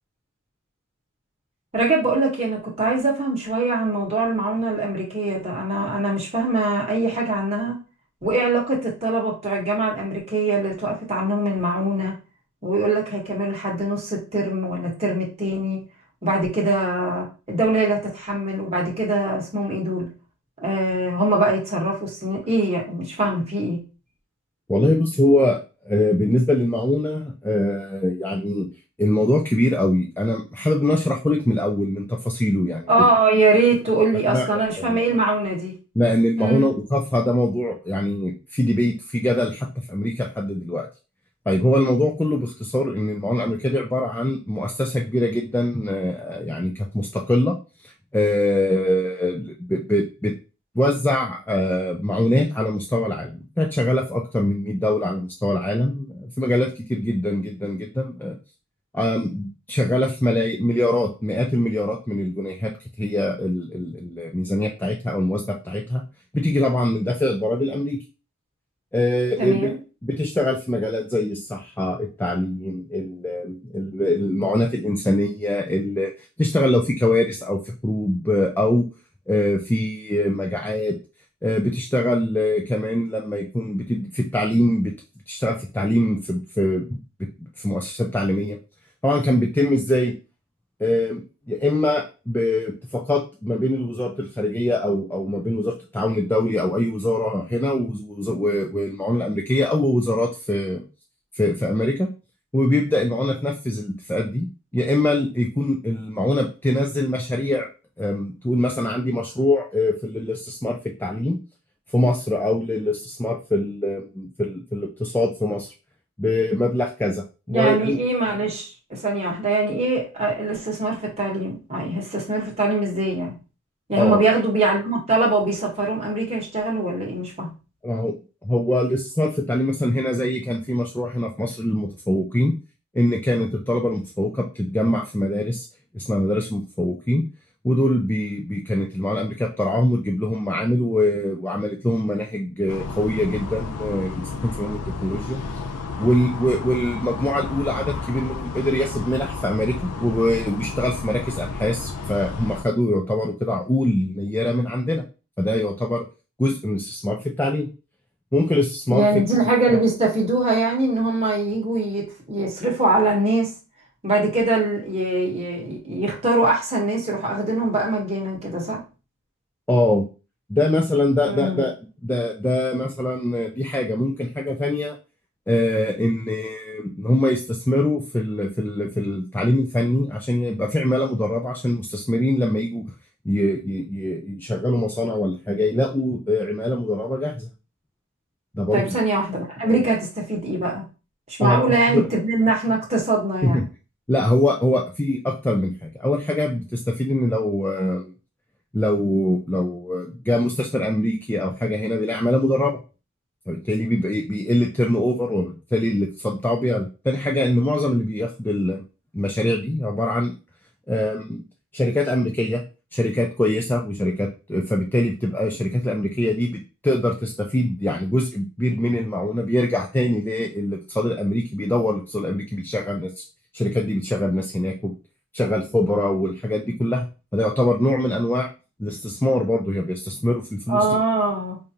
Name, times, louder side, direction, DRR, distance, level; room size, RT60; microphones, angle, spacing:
voice 1, 1.7-7.8 8.2-12.1 12.6-15.9 16.2-20.1 20.6-23.8 32.9-35.7 36.4-36.7 69.4-69.7 117.5-123.4 123.9-127.5 158.9-163.5 164.0-168.8 171.3-171.6 188.7-190.8 191.3-193.6 230.7-231.6, right 2 dB, 30° right, -1 dB, 1.2 m, -22 dB
voice 2, 24.7-25.6 25.9-28.7 29.0-33.1 34.3-34.5 34.8-35.0 36.0-40.9 41.5-47.6 47.8-50.3 50.8-58.4 58.9-62.7 63.0-66.0 66.3-68.0 68.9-69.7 70.0-76.1 76.4-78.9 79.3-81.0 81.4-84.9 85.3-88.6 89.0-90.2 90.8-100.8 101.4-102.1 102.5-104.5 104.7-107.7 108.0-111.4 111.9-115.7 116.2-118.0 124.0-124.2 127.8-128.2 128.4-132.5 132.9-135.6 135.9-137.2 137.6-145.4 146.0-155.0 155.4-156.0 156.4-157.7 158.3-159.0 169.7-170.1 170.5-171.7 172.0-175.0 175.5-182.9 183.3-187.5 188.5-189.0 189.6-189.8 191.4-192.1 193.4-193.6 194.1-198.1 198.7-202.8 203.5-208.8 209.1-210.3 210.9-211.4 211.7-212.6 212.9-223.2 223.5-224.9 225.3-227.0 227.3-228.5 228.8-230.8, left 1 dB, 10° left, 1 dB, 0.3 m, -23 dB
sound 1, 142.7-152.6, left 4 dB, 85° left, 0.5 m, -31 dB
4.8 x 2.6 x 2.8 m, 0.32 s
head